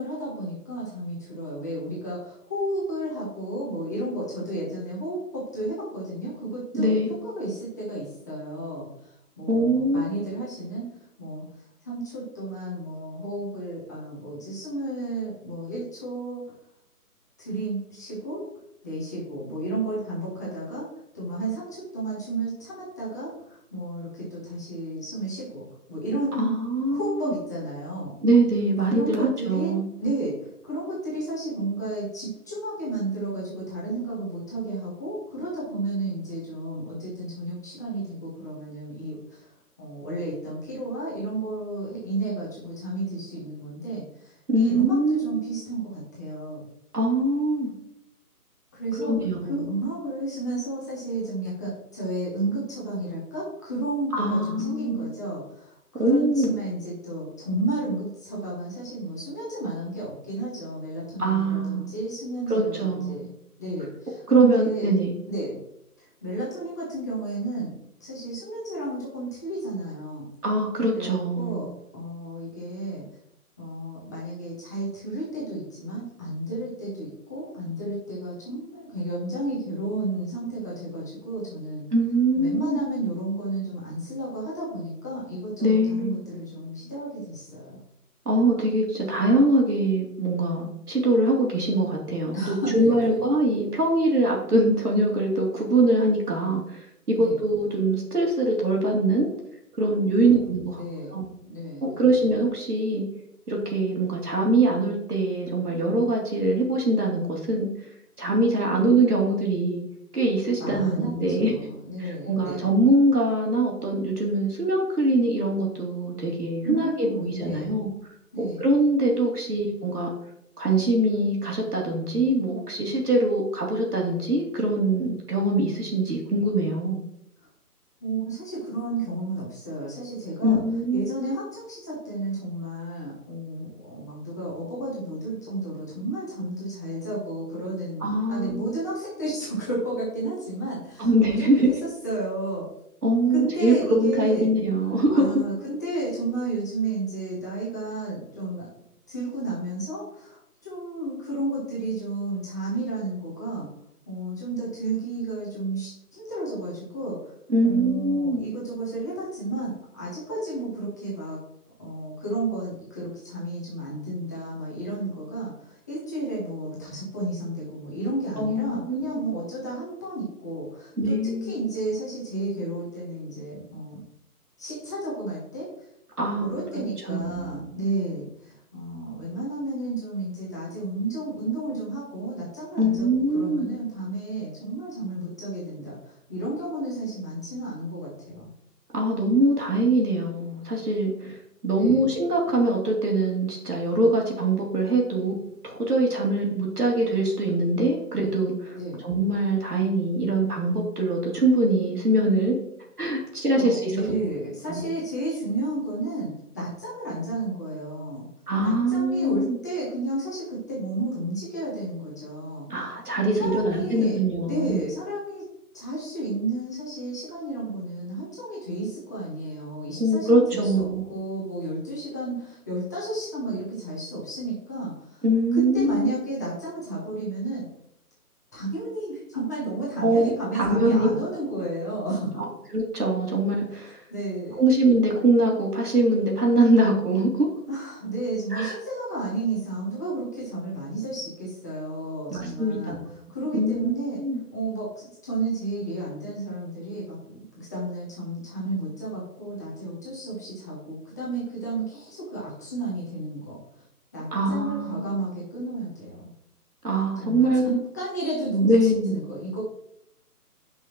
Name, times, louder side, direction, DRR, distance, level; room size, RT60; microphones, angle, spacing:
voice 1, 0.0-10.9 11.2-11.5 11.8-16.4 17.4-18.4 18.8-26.5 26.9-28.1 28.9-30.4 30.6-39.5 39.8-46.7 48.7-49.2 49.5-63.3 63.6-64.9 65.3-65.6 66.0-67.7 68.0-70.3 70.9-71.7 71.9-73.0 73.6-81.8 82.3-87.8 92.3-93.2 97.2-97.4 100.2-100.4 100.8-102.0 110.6-112.7 116.6-117.6 118.3-118.7 128.0-130.6 130.9-142.7 143.3-144.5 145.1-148.7 149.1-153.7 154.1-157.3 157.6-161.4 161.8-174.0 174.6-175.7 176.4-183.1 183.3-188.5 191.2-191.3 191.8-192.1 198.8-199.0 203.5-208.3 208.6-212.9 213.2-215.5 215.7-225.2 225.5-227.7 228.5-232.4 234.1-234.6 237.7-243.0 243.3-244.2 244.5-253.8 254.1-256.3 257.2-259.6, right 2 dB, 10° left, -7 dB, 1.0 m, -32 dB
voice 2, 6.8-7.1 9.5-10.1 26.4-27.3 28.2-29.9 44.5-45.3 46.9-47.7 49.0-49.7 54.1-55.1 55.9-56.6 61.2-61.9 62.5-63.2 64.3-65.2 70.4-71.6 81.9-82.8 85.6-86.2 88.2-96.8 97.1-99.3 99.8-100.7 101.1-101.3 101.8-103.0 103.5-107.7 108.2-109.8 110.1-111.5 112.0-117.9 118.6-120.1 120.6-127.0 130.4-131.1 138.0-138.7 141.0-141.7 143.0-145.3 157.5-158.4 168.4-169.1 171.0-171.6 176.2-176.6 177.0-177.7 182.8-183.7 188.9-191.4 191.6-195.3 195.6-202.6 203.0-203.9 204.7-204.8 208.5-209.6 212.7-214.8 220.0-221.0 225.2-226.1 230.0-231.1 232.7-234.0 234.6-237.5 238.5-238.7 242.3-243.0 243.5-244.4 254.3-255.2 256.8-257.6 258.6-259.2, right 2 dB, 75° right, -2 dB, 2.9 m, -23 dB
9.6 x 5.4 x 3.0 m, 0.77 s
figure-of-eight pair, 155°, 47 cm